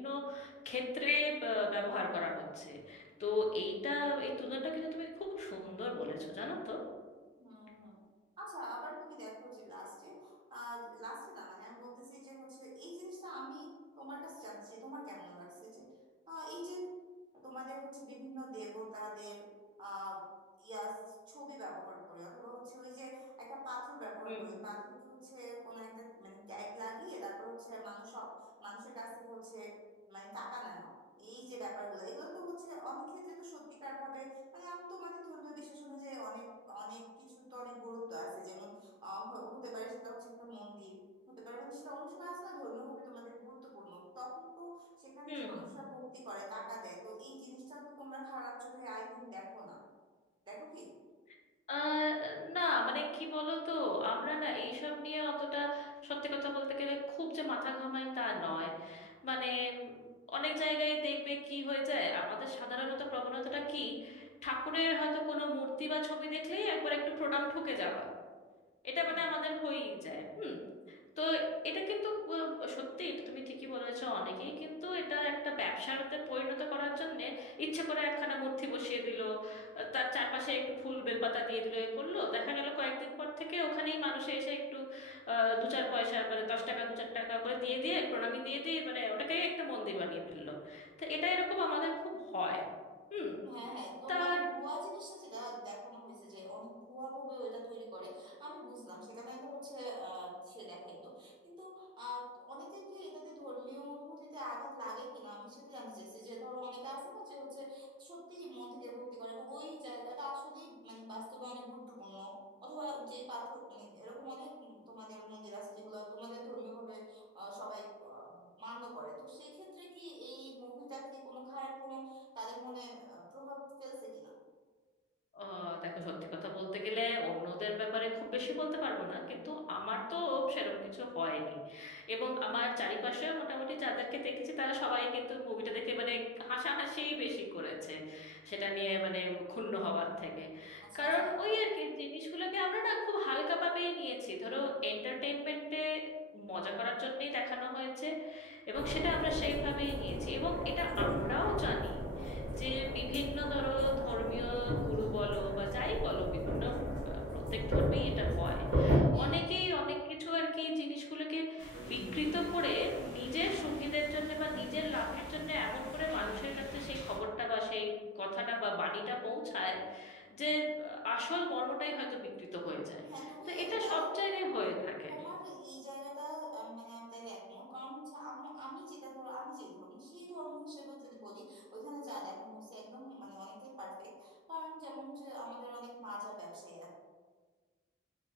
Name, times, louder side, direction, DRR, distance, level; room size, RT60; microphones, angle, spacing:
voice 1, 0.0-6.8 24.3-24.6 45.3-45.6 51.7-60.0 60.3-68.0 68.8-70.6 70.9-92.6 93.1-93.4 94.1-94.5 125.3-126.1 126.4-146.0 146.3-156.7 157.0-173.0 173.5-175.2, left 2 dB, 40° left, 1 dB, 0.4 m, -36 dB
voice 2, 7.4-8.0 8.4-13.7 14.0-15.8 16.3-16.9 17.3-19.5 19.8-20.2 20.6-29.7 30.1-30.9 31.2-41.0 41.3-49.8 50.5-50.9 93.4-112.3 112.6-124.3 140.8-141.3 159.1-159.5 173.0-174.1 175.1-186.9, equal, 25° right, -4 dB, 0.6 m, -46 dB
sound 1, 148.7-159.0, equal, 85° right, 0.8 m, -36 dB
sound 2, 161.6-167.2, equal, 75° left, 0.8 m, -46 dB
2.6 x 2.0 x 2.9 m, 1.4 s
head